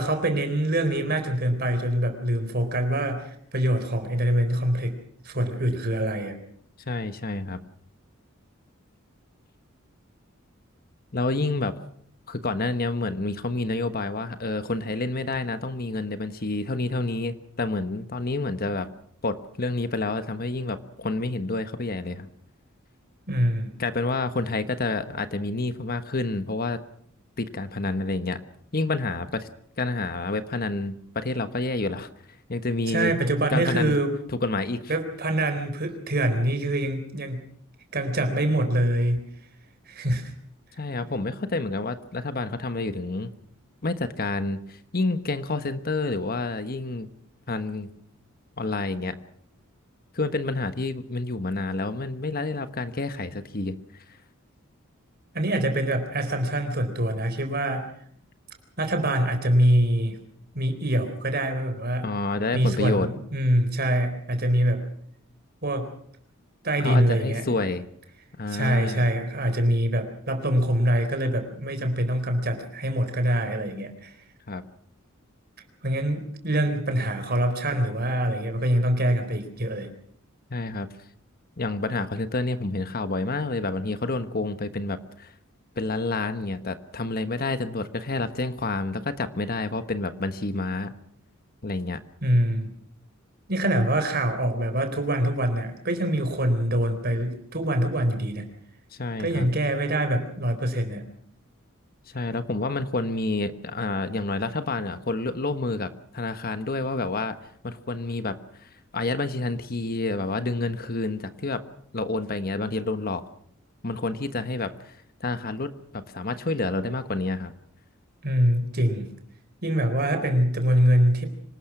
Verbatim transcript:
เขาไปเน้นเรื่องนี้มากจนเกินไปจนแบบลืมโฟกัสว่าประโยชน์ของ Entertainment Complex ส่วนอื่นคืออะไรอ่ะใช่ใช่ครับแล้วยิ่งแบบคือก่อนหน้านี้เหมือนมีเขามีนโยบายว่าเออคนไทยเล่นไม่ได้นะต้องมีเงินในบัญชีเท่านี้เท่านี้แต่เหมือนตอนนี้เหมือนจะแบบปลดเรื่องนี้ไปแล้วทำให้ยิ่งแบบคนไม่เห็นด้วยเข้าไปใหญ่เลยครับอืมกลายเป็นว่าคนไทยก็จะอาจจะมีหนี้มากขึ้นเพราะว่าติดการพนันอะไรอย่างเงี้ยยิ่งปัญหาประการหาเว็บพนันประเทศเราก็แย่อยู่แล้วยังจะมีใช่ปัจจุบันนี่คือการพนันถูกกฎหมายอีกเว็บพนันเถื่อนนี่คือยังยังกำจัดไม่หมดเลยใช่ครับผมไม่เข้าใจเหมือนกันว่ารัฐบาลเขาทำอะไรอยู่ถึงไม่จัดการยิ่งแก๊ง call center หรือว่ายิ่งพนันออนไลน์อย่างเงี้ยคือมันเป็นปัญหาที่มันอยู่มานานแล้วมันไม่ได้รับการแก้ไขสักทีอันนี้อาจจะเป็นแบบ assumption ส่วนตัวนะคิดว่ารัฐบาลอาจจะมีมีเอี่ยวก็ได้ว่าแบบว่าอ๋อได้มีส่วนผลประโยชน์อืมใช่อาจจะมีแบบพวกใต้ดินเขาอาจจะอะไรเงี้ยให้สวยอ่าใช่ใช่อาจจะมีแบบรับลมคมในก็เลยแบบไม่จำเป็นต้องกำจัดให้หมดก็ได้อะไรเงี้ยครับเพราะงั้นเรื่องปัญหาคอร์รัปชันหรือว่าอะไรเงี้ยมันก็ยังต้องแก้กันไปอีกเยอะเลยใช่ครับ อย่างปัญหา call center เนี่ยผมเห็นข่าวบ่อยมากเลยแบบบางทีเขาโดนโกงไปเป็นแบบเป็นล้านๆอย่างเงี้ยแต่ทำอะไรไม่ได้ตำรวจก็แค่รับแจ้งความแล้วก็จับไม่ได้เพราะเป็นแบบบัญชีม้าอะไรเงี้ยอืม นี่ขนาดว่าข่าวออกแบบว่าทุกวันทุกวันเนี่ยก็ยังมีคนโดนไปทุกวันทุกวันอยู่ดีเนี่ยใช่ก็ยังครับแก้ไม่ได้แบบร้อยเปอร์เซ็นต์เนี่ยใช่แล้วผมว่ามันควรมีอ่าอย่างน้อยรัฐบาลอ่ะควรร่วมมือกับธนาคารด้วยว่าแบบว่ามันควรมีแบบอายัดบัญชีทันทีแบบว่าดึงเงินคืนจากที่แบบเราโอนไปอย่างเงี้ยบางทีเราโดนหลอกมันควรที่จะให้แบบธนาคารลดแบบสามารถช่วยเหลือเราได้มากกว่านี้ครับ อืมจริงยิ่งแบบว่าถ้าเป็นจำนวนเงินที่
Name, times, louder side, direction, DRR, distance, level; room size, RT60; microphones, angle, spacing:
voice 1, 0.0-5.0 5.2-6.4 23.3-23.7 32.9-34.1 34.9-37.4 37.9-39.2 39.9-40.3 55.3-57.8 58.8-60.2 60.5-62.1 62.5-64.9 65.6-65.9 66.6-67.6 68.5-74.1 75.8-79.9 92.2-92.7 93.5-98.5 99.2-101.0 118.2-119.1 119.6-121.3, right 1 dB, 50° right, 7 dB, 4.0 m, -24 dB
voice 2, 6.9-7.6 11.1-11.7 12.3-18.9 19.2-22.3 23.8-26.8 27.4-28.4 28.7-29.5 29.8-32.1 32.5-33.1 33.5-34.0 34.4-34.9 40.8-43.3 43.8-47.1 47.5-47.9 48.6-49.1 50.1-53.8 62.0-63.1 66.8-67.8 68.4-69.1 74.5-74.6 80.5-80.9 81.6-85.3 85.8-90.9 91.6-92.0 99.0-99.5 102.1-107.4 107.6-111.6 111.9-113.2 113.8-117.5, left 2 dB, 45° left, 10 dB, 1.3 m, -29 dB
25.5 x 19.0 x 6.1 m, 0.65 s
head